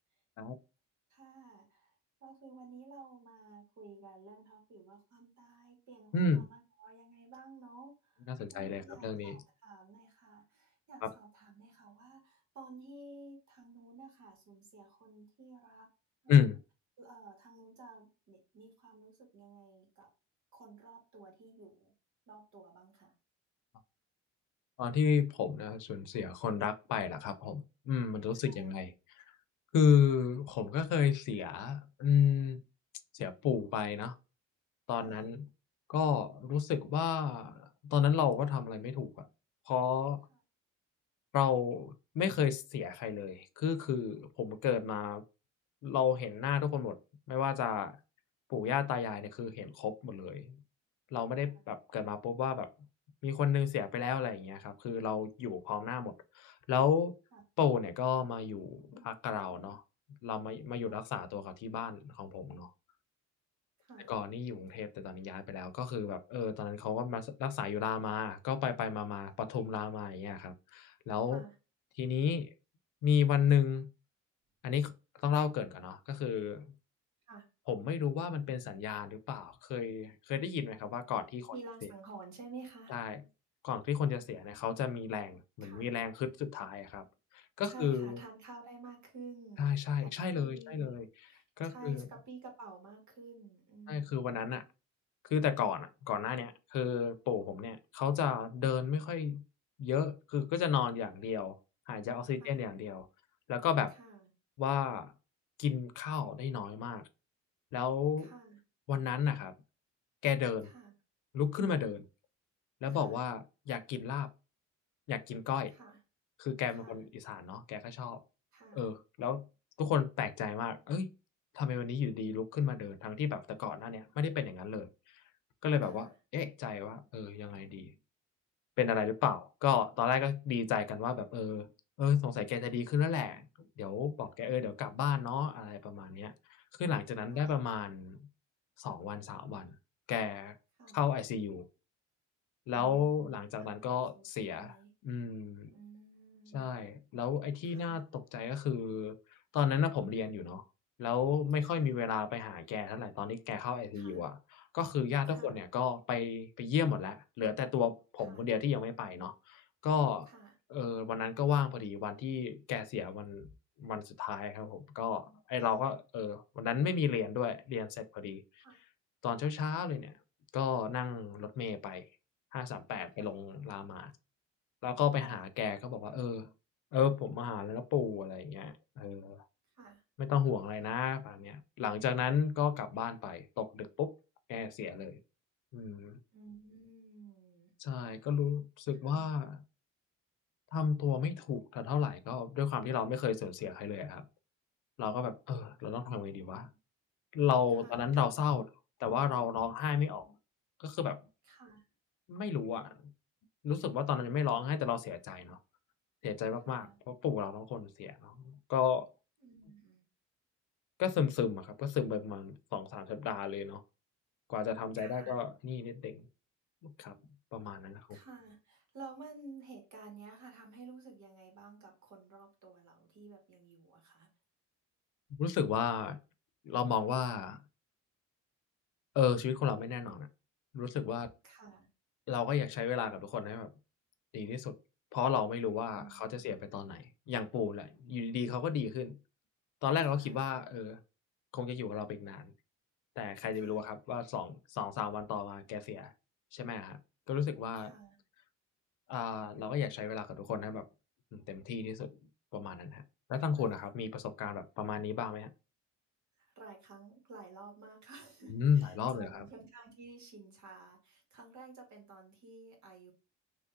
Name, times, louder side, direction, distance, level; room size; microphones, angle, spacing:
voice 1, 1.1-15.9 16.2-16.6 17.0-20.1 20.5-21.9 22.3-23.1 28.4-28.7 35.0-35.3 40.3-40.4 51.5-51.7 57.3-57.4 60.8-61.0 63.8-64.1 71.2-71.6 77.3-77.5 81.5-83.0 85.6-85.9 87.6-94.4 102.4-102.7 103.9-104.3 108.2-108.6 110.6-110.9 112.9-113.3 115.7-116.0 116.7-117.0 118.5-118.9 125.8-126.1 134.3-134.5 137.3-137.5 140.8-141.0 142.7-144.9 145.7-146.9 147.6-148.0 151.6-151.9 153.9-154.2 155.3-155.6 158.2-158.4 160.3-160.5 165.6-165.7 168.6-168.8 173.2-173.4 175.2-175.4 179.7-180.0 186.3-187.7 188.1-188.3 189.0-189.3 197.7-198.1 201.4-201.8 206.6-207.0 209.4-210.0 215.0-215.4 218.1-224.3 231.4-231.9 235.9-236.5 240.0-240.4 243.5-243.9 247.8-248.2 253.6-253.8 256.4-263.1, right 4 dB, 70° right, 1.8 m, -53 dB
voice 2, 6.1-6.4 8.3-9.3 11.0-11.1 16.3-16.6 24.8-28.9 29.7-32.6 33.1-34.2 34.9-35.4 35.9-39.3 39.7-40.2 41.3-45.2 45.8-47.0 47.3-47.9 48.5-50.6 51.1-52.7 53.2-57.1 57.6-59.8 60.2-62.7 64.1-71.4 72.0-72.5 73.0-73.9 74.6-74.9 75.2-76.6 77.7-81.5 82.9-83.2 83.6-87.0 87.3-88.2 89.6-91.0 91.6-92.0 93.9-94.6 95.3-99.4 99.8-101.5 101.9-103.1 103.5-103.9 104.6-105.1 105.6-107.0 107.7-108.3 108.9-109.5 110.2-110.7 111.3-112.0 112.8-113.4 113.7-114.3 115.1-115.7 116.4-118.2 118.7-119.4 119.8-121.1 121.5-124.9 125.6-127.9 128.8-131.7 132.0-133.4 133.8-136.3 136.8-138.3 138.8-139.7 140.1-140.6 140.9-141.7 142.7-144.8 145.0-145.7 146.5-149.1 149.5-150.6 151.0-154.4 154.7-160.3 160.7-163.5 163.8-168.6 169.2-170.1 170.5-172.0 172.5-174.1 174.8-176.5 176.9-179.4 180.2-184.1 184.5-185.2 185.7-186.2 187.8-189.6 190.7-194.2 195.0-196.7 197.3-198.7 199.0-200.3 200.8-201.2 202.3-203.0 203.6-205.6 206.2-206.9 207.2-209.1 211.0-213.8 214.5-216.2 216.8-217.1 217.5-218.2 225.4-226.2 226.6-227.6 229.2-230.3 230.7-231.3 232.3-233.7 234.3-234.7 235.1-239.2 239.8-241.0 241.5-242.5 243.2-246.1 246.5-247.0 247.3-247.9 249.1-250.8 251.3-252.1 252.5-253.0 253.3-255.5 258.5-259.4, left 7 dB, 80° left, 0.6 m, -33 dB
3.6 x 3.0 x 2.7 m
cardioid pair, 90°, 30 cm